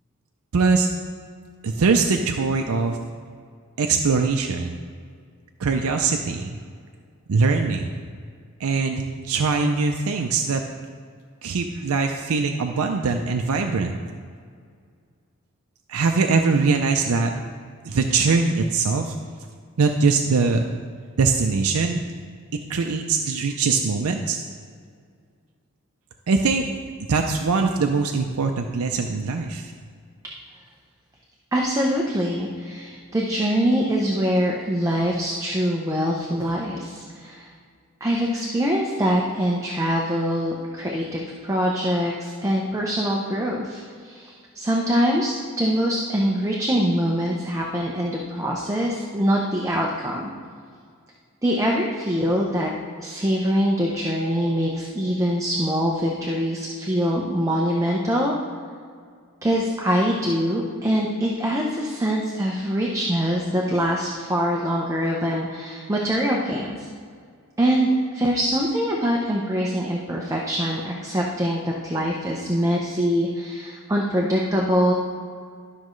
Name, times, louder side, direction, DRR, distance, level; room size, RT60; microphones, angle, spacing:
voice 1, 0.5-0.9 1.6-3.0 3.8-4.8 5.6-6.6 7.3-7.9 8.6-10.6 11.4-14.0 15.9-17.3 17.8-19.2 19.8-20.6 21.2-22.0 22.5-24.4 26.3-26.7 27.1-29.7, right 4 dB, 75° right, 4 dB, 0.5 m, -22 dB
voice 2, 31.5-37.5 38.0-50.3 51.4-52.7 53.0-58.3 59.4-66.9 67.6-74.9, equal, 15° right, -2 dB, 0.7 m, -24 dB
12.0 x 6.3 x 3.1 m, 2.1 s
head